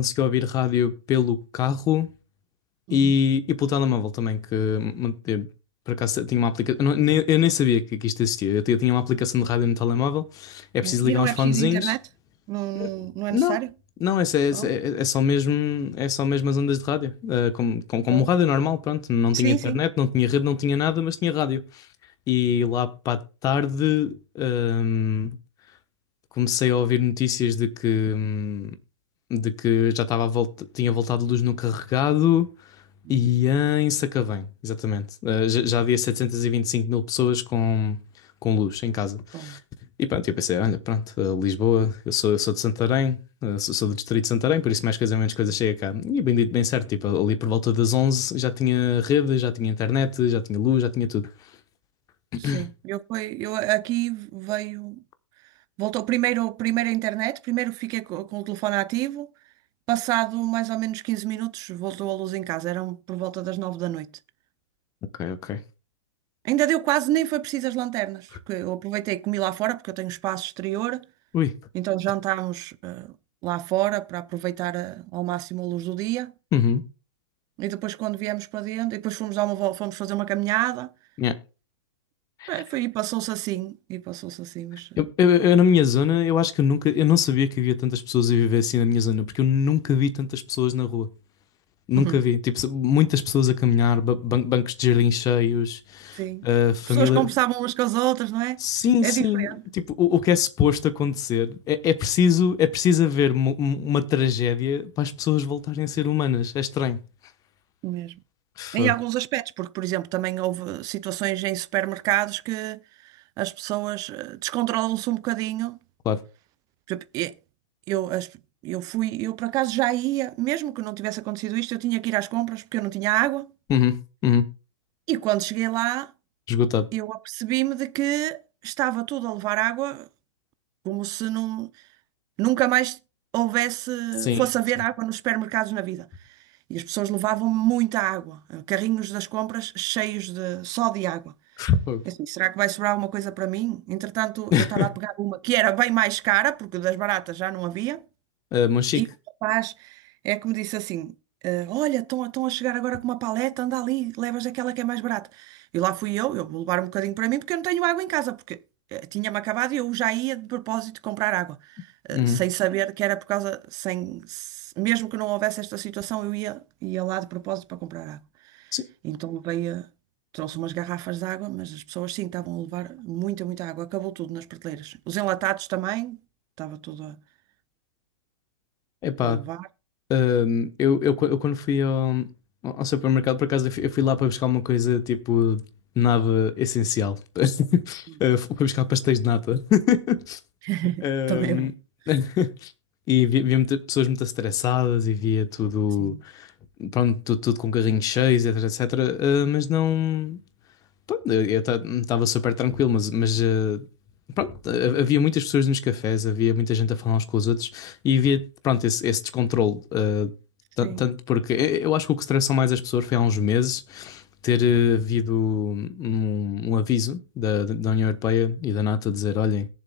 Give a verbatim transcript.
consegui ouvir rádio pelo carro e, e pelo telemóvel também, que me- eu, por acaso tinha uma aplicação. Eu, nem eu nem sabia que, que isto existia. Eu, tinha eu tinha uma aplicação de rádio no telemóvel, é preciso E ligar não uns é preciso fonezinhos. internet? Não, não, não é Não, necessário? não, é, só- é, Oh. é, é só mesmo, é só mesmo as ondas de rádio. eh, como, como, como um rádio normal, pronto. Não tinha Sim, sim. internet, não tinha rede, não tinha nada, mas tinha rádio. E lá para a tarde, hum, comecei a ouvir notícias de que, hum, de que já estava a volta, tinha voltado luz no carregado e em Sacavém, exatamente. Eh, já, já havia setecentos e vinte e cinco mil pessoas com, com luz em casa. Bom. E pronto, eu pensei, olha, pronto, eh, Lisboa, eu sou, eu sou de Santarém, eh, sou, sou do distrito de Santarém, por isso mais coisa menos coisa chega cá. E bem dito, bem certo, tipo, ali por volta das onze já tinha rede, já tinha internet, já tinha luz, já tinha tudo. Sim, eu, foi, eu aqui veio, voltou primeiro, primeiro a internet, primeiro fiquei co- com, o telefone ativo, passado mais ou menos quinze minutos voltou a luz em casa, eram por volta das nove da noite. Ok, ok. Ainda deu quase, nem foi preciso as lanternas, porque eu aproveitei e comi lá fora, porque eu tenho espaço exterior, Ui. então jantámos eh, lá fora para aproveitar eh, ao máximo a luz do dia. Uhum. E depois quando viemos para dentro, e depois fomos, dar uma, vol- fomos fazer uma caminhada, Yeah. eh, foi, e passou-se assim, e passou-se assim, mas Eu, eu, eu na minha zona, eu acho que eu nunca, eu não sabia que havia tantas pessoas a viver assim na minha zona, porque eu nunca vi tantas pessoas na rua. Nunca vi. Tipo, se- muitas pessoas a caminhar, ba- ban- bancos de jardim cheios, sim. a As pessoas família. conversavam umas com as outras, não é? Sim, É sim. diferente. Tipo, o, o que é suposto acontecer é, é preciso, é preciso haver mo- uma tragédia para as pessoas voltarem a ser humanas. É estranho. Mesmo. Em Fogo. alguns aspectos, porque, por exemplo, também houve situações em supermercados que as pessoas eh, descontrolam-se um bocadinho. Claro. Por exemplo, e- eu, as- eu fui, eu por acaso já ia, mesmo que não tivesse acontecido isto, eu tinha que ir às compras porque eu não tinha água. Uhum, uhum. E quando cheguei lá, Esgotado. eu apercebi-me de que estava tudo a levar água como se não, nunca mais houvesse, fosse Sim, haver sim. água nos supermercados na vida. E as pessoas levavam muita água, carrinhos das compras cheios de, só de água. Fogo. Assim, será que vai sobrar alguma coisa para mim? Entretanto, eu estava a pegar uma que era bem mais cara, porque das baratas já não havia, Uh, e Monchique. o rapaz é que me disse assim: "Ah, olha, estão, a- estão a chegar agora com uma paleta, anda ali, levas aquela que é mais barata." E lá fui eu, eu vou levar um bocadinho para mim, porque eu não tenho água em casa, porque eh, tinha-me acabado e eu já ia de propósito comprar água, eh, sem Uhum. saber que era por causa, sem, se- mesmo que não houvesse esta situação, eu ia, ia lá de propósito para comprar água. Sim. Então veio, trouxe umas garrafas de água, mas as pessoas sim estavam a levar muita, muita água, acabou tudo nas prateleiras. Os enlatados também, estava tudo a, a Epá, levar. hum, eu, eu, eu quando fui ao, ao supermercado, por acaso, eu fui, eu fui lá para buscar uma coisa tipo nada essencial. Eh, Fui para buscar pastéis de nata. Também é Hum, bom. e vi- via muitas pessoas muito estressadas e via tudo, Sim. pronto, tudo, tudo com carrinhos cheios, etc, etcétera. Eh, mas não. Pronto, eu estava super tranquilo, mas, mas eh, pronto, ha- havia muitas pessoas nos cafés, havia muita gente a falar uns com os outros e havia, pronto, esse, esse descontrole. eh, tan- Sim. Tanto porque eu eu acho que o que estressou mais as pessoas foi há uns meses ter eh, havido um, um aviso da, da União Europeia e da NATO a dizer: olhem,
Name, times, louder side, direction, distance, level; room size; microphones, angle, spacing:
voice 1, 0.0-2.1 2.9-5.5 5.9-11.9 12.7-12.9 13.3-13.6 14.0-21.9 22.3-25.4 26.4-28.8 29.3-32.5 33.1-38.0 38.4-39.6 40.0-51.3 52.4-52.7 65.2-65.6 71.3-71.5 76.5-76.8 81.2-81.3 82.4-82.5 85.0-91.1 91.9-97.2 98.6-99.5 99.7-107.0 108.6-108.9 116.0-116.2 123.7-124.0 124.2-124.5 126.5-126.9 134.2-134.4 141.6-142.0 144.5-144.9 148.5-149.0 162.1-162.4 168.7-168.9 179.0-179.4 180.1-182.3 182.6-185.6 186.0-190.4 191.0-191.7 192.1-192.7 193.1-196.5 196.8-200.4 201.1-203.9 204.4-210.3 210.8-219.7, left 8 dB, 20° left, 1.0 m, -23 dB
voice 2, 10.8-12.0 12.5-13.7 14.5-14.7 18.1-18.3 19.3-19.8 33.1-33.3 39.3-39.6 52.4-55.0 55.8-59.3 59.9-64.1 66.4-71.1 71.7-73.2 73.4-76.3 77.6-80.9 82.5-85.0 92.0-92.2 96.2-96.5 96.9-98.6 99.0-99.6 107.8-108.2 108.7-115.8 116.9-117.4 117.9-123.5 125.1-126.1 126.9-130.1 130.8-131.7 132.4-133.0 133.3-136.1 136.7-141.3 142.1-148.1 148.9-149.1 149.4-151.1 151.4-158.6 158.9-168.2 169.0-169.9 170.3-176.2 176.6-177.2 179.2-179.7 190.6-191.7 196.0-196.2 210.8-211.0, right 16 dB, 25° right, 0.5 m, -27 dB
21.5 x 7.2 x 2.3 m
figure-of-eight pair, 115°, 16 cm